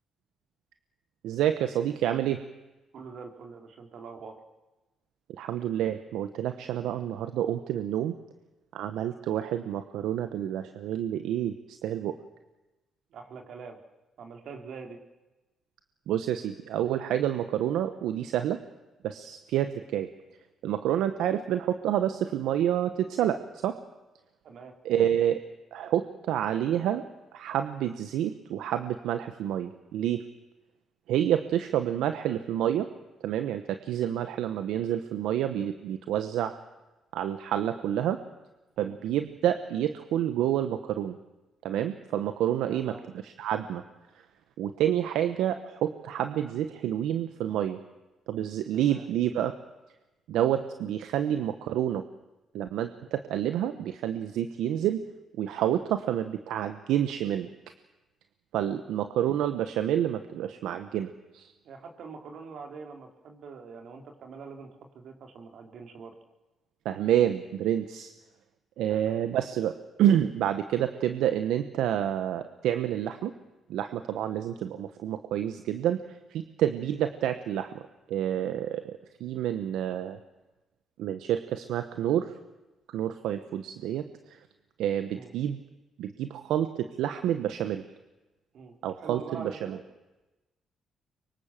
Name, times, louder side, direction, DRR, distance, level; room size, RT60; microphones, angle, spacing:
voice 1, 1.2-2.4 5.3-8.1 8.7-12.2 16.1-18.6 19.0-20.1 20.6-23.8 24.8-25.4 25.7-27.0 27.3-30.2 31.1-32.9 33.2-36.5 37.1-38.2 38.8-41.2 41.6-43.0 43.2-43.8 44.6-47.8 48.3-49.5 50.3-52.0 52.5-55.0 55.4-57.5 58.5-61.5 66.8-68.1 68.8-69.7 70.0-73.3 73.7-76.0 76.3-77.8 78.1-80.2 81.0-82.3 82.9-84.1 84.8-85.6 86.0-87.8 88.8-89.8, right 11 dB, 85° right, 9 dB, 1.2 m, -28 dB
voice 2, 2.9-4.4 13.1-13.8 14.2-15.0 24.4-24.7 38.8-38.9 42.6-43.0 48.7-49.1 58.6-58.8 61.7-66.2 68.9-69.2 85.1-85.3 88.5-89.8, right 5 dB, 65° right, 4 dB, 3.7 m, -44 dB
24.0 x 24.0 x 7.5 m, 1.1 s
cardioid pair, 90°, 0 cm